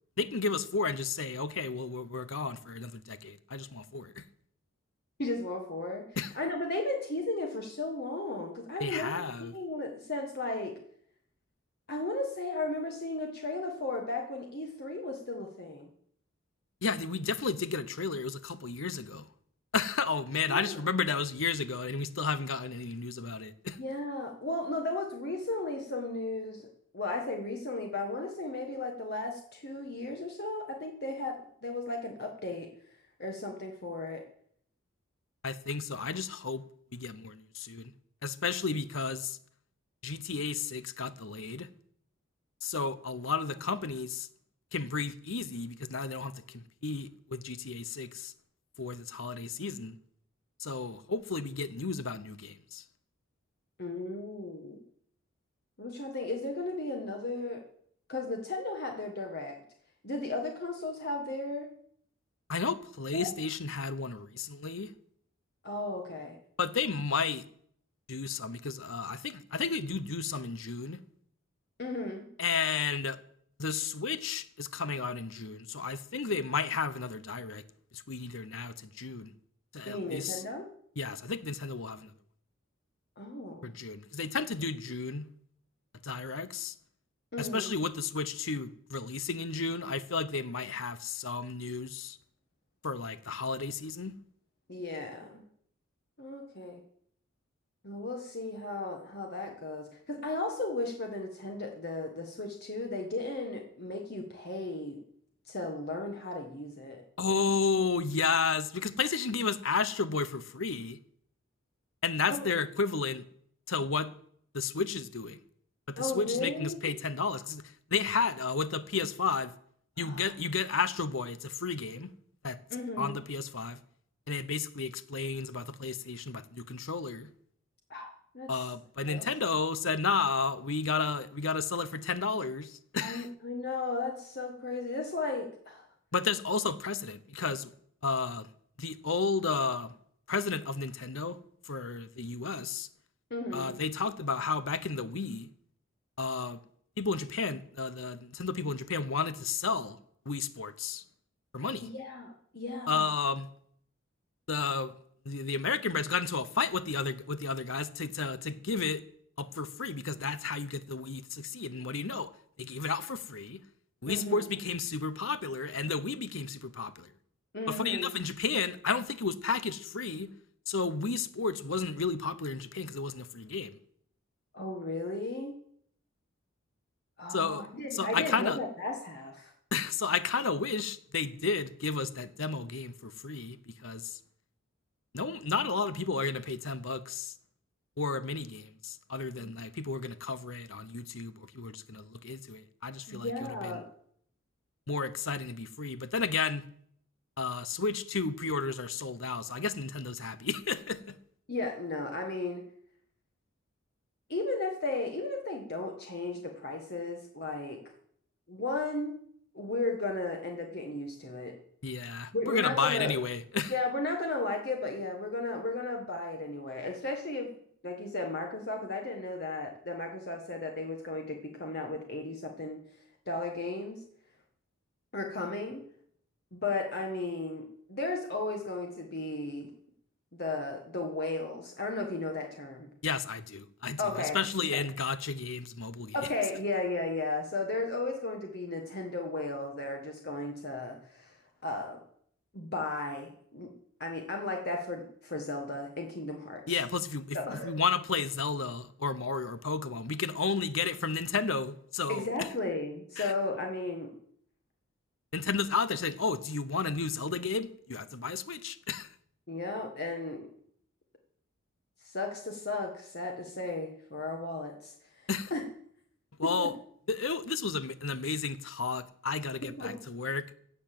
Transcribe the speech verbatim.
They can give us four and just say, okay, well, we're, we're gone for another decade. I just want four. You just want four? I know, but they've been teasing it for so long. Because I've been seeing it since, like, I want to say I remember seeing a trailer for it back when E three was still a thing. Yeah, we definitely did get a trailer. It was a couple years ago. Oh, man, I just remembered that was years ago, and we still haven't gotten any news about it. Yeah, well, no, there was recently some news. Well, I say recently, but I want to say maybe like the last two years or so. I think they had, there was like an update or something for it. I think so. I just hope we get more news soon, especially because G T A six got delayed. So a lot of the companies can breathe easy because now they don't have to compete with G T A six for this holiday season. So hopefully we get news about new games. Mm. I'm trying to think, is there going to be another, because Nintendo had their Direct. Did the other consoles have their? I know PlayStation had one recently. Oh, okay. But they might do some because uh, I think I think they do do some in June. Mm-hmm. And the Switch is coming out in June, so I think they might have another Direct between either now to June. To at least, Nintendo? Yes, I think Nintendo will have another one oh. for June because they tend to do June Directs, mm-hmm. especially with the Switch two releasing in June. I feel like they might have some news for like the holiday season. Yeah. Okay. Well, we'll see how how that goes. Because I also wish for the Nintendo the the Switch two they didn't make you pay to learn how to use it. Oh yes, because PlayStation gave us Astro Boy for free, and that's oh. their equivalent to what the Switch is doing. But the oh, Switch really? is making us pay ten dollars because they had uh, with the P S five, you get you get Astro Boy. It's a free game that's mm-hmm. on the P S five, and it basically explains about the PlayStation, about the new controller. That's uh, but Nintendo said, "Nah, we gotta we gotta sell it for ten dollars." I, I know, that's so crazy. It's like, but there's also precedent because uh, the old uh, president of Nintendo for the U S, mm-hmm. uh, they talked about how back in the Wii, uh, people in Japan, uh, the Nintendo people in Japan wanted to sell Wii Sports for money. Yeah, yeah. Um, the The, the American brands got into a fight with the other with the other guys to, to to give it up for free because that's how you get the Wii to succeed. And what do you know? They gave it out for free. Wii mm-hmm. Sports became super popular, and the Wii became super popular. Mm-hmm. But funny enough, in Japan, I don't think it was packaged free, so Wii Sports wasn't really popular in Japan because it wasn't a free game. Oh, really? So, oh, so I kind of so I kind of wish they did give us that demo game for free because. No, not a lot of people are going to pay ten bucks for mini games other than like people who are going to cover it on YouTube or people who are just going to look into it. I just feel like yeah. it would have been more exciting to be free. But then again, uh, Switch two pre-orders are sold out, so I guess Nintendo's happy. Yeah, no, I mean, even if they even if they don't change the prices, like one, we're gonna end up getting used to it. Yeah, we're, we're gonna buy gonna, it anyway. Yeah, we're not gonna like it, but yeah, we're gonna we're gonna buy it anyway. Especially if, like you said, Microsoft, because I didn't know that that Microsoft said that they was going to be coming out with eighty something dollar games are coming. But I mean, there's always going to be the the whales. I don't know if you know that term. Yes, I do. I do, okay. Especially in gacha games, mobile games. Okay, yeah, yeah, yeah. So there's always going to be Nintendo whales that are just going to uh, buy. I mean, I'm like that for, for Zelda and Kingdom Hearts. Yeah, plus if you if, so. if you want to play Zelda or Mario or Pokemon, we can only get it from Nintendo. So exactly. So I mean, Nintendo's out there saying, "Oh, do you want a new Zelda game? You have to buy a Switch." Yeah, and sucks to suck, sad to say, for our wallets. Well, it, this was a, an amazing talk. I gotta get back to work.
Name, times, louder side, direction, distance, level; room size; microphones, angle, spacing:
voice 1, 0.2-4.2 6.2-6.3 8.8-9.5 16.8-19.3 19.7-23.8 35.4-36.6 36.9-37.9 38.2-39.4 40.0-41.7 42.6-44.3 44.7-48.3 48.8-50.0 50.6-52.8 62.5-64.9 66.6-67.4 68.1-71.0 72.4-73.2 73.6-77.6 77.9-79.3 79.7-80.4 81.0-82.1 83.6-85.3 86.0-86.7 87.4-92.2 92.8-94.1 107.2-111.0 112.0-113.3 113.7-114.1 114.5-115.4 115.9-119.5 120.0-122.1 122.4-122.6 123.0-123.8 124.3-127.3 128.5-133.3 136.1-137.7 138.0-138.5 138.8-139.9 140.3-141.4 141.7-142.9 143.5-145.5 146.2-146.6 147.0-150.0 150.3-151.0 151.5-151.9 152.9-153.5 154.5-154.9 155.2-159.0 159.4-162.3 162.6-163.6 164.0-167.1 167.7-170.3 170.7-173.8 177.3-178.6 179.7-184.2 185.1-187.3 188.0-193.8 194.9-196.6 197.4-201.2 211.8-213.7 233.0-236.1 246.7-247.4 247.6-252.5 253.2-253.3 255.3-259.1 265.3-265.5 266.4-266.7 267.1-270.5, left 5 dB, 75° left, 0.9 m, -32 dB
voice 2, 5.2-6.1 6.3-9.2 9.5-10.8 11.9-15.9 20.5-20.8 23.8-26.7 26.9-32.7 33.2-34.2 53.8-54.8 55.8-57.6 58.1-59.6 60.0-61.7 63.1-63.3 65.6-66.4 71.8-72.3 79.9-80.7 83.2-83.7 87.3-87.7 94.7-95.4 96.2-96.8 97.8-105.0 105.5-107.0 112.3-112.5 116.0-116.9 120.0-120.3 122.7-123.2 127.9-128.5 129.1-129.3 133.0-135.9 143.3-143.7 151.8-153.1 164.1-164.4 167.5-168.1 174.5-175.5 177.2-179.5 189.4-189.5 193.1-193.9 201.5-202.6 204.3-207.8 208.5-209.2 209.5-211.6 212.3-213.1 213.7-217.5 217.8-222.8 223.3-224.0 225.1-225.8 226.5-229.7 230.3-232.9 234.0-234.4 234.7-234.8 236.1-241.4 241.6-242.0 242.5-243.7 244.0-246.8 247.3-247.8 252.1-254.1 259.5-260.5 262.0-264.9 265.5-265.6 266.4-266.7 269.8-270.0, left 2 dB, 50° left, 1.5 m, -35 dB
16.5 x 7.0 x 7.6 m
head